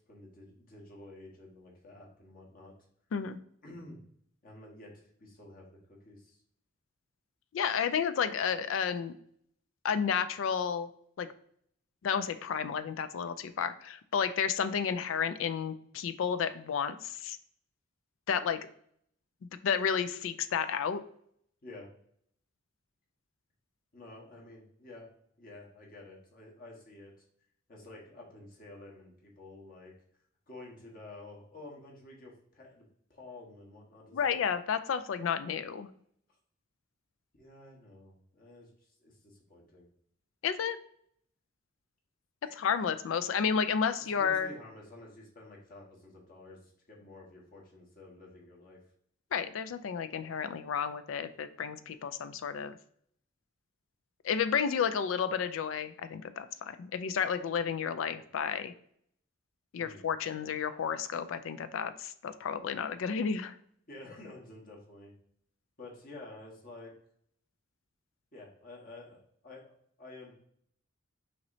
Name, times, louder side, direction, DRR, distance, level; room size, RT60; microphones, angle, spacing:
voice 1, 0.1-2.7 3.6-4.0 4.4-6.4 21.6-21.9 23.9-25.1 25.4-27.1 27.7-29.9 30.5-34.4 37.3-38.7 39.0-39.9 42.4-42.5 44.0-48.8 59.8-60.1 63.9-65.1 65.8-66.9 68.3-70.3, left 2 dB, 45° left, -2 dB, 1.4 m, -50 dB
voice 2, 7.5-9.1 9.8-10.9 11.2-11.3 12.0-17.4 18.3-18.6 19.6-21.0 34.1-35.9 40.4-40.8 42.5-44.5 49.3-52.8 54.2-58.7 59.7-63.5, left 7 dB, 70° left, 11 dB, 0.4 m, -31 dB
5.8 x 3.1 x 2.7 m, 0.66 s
head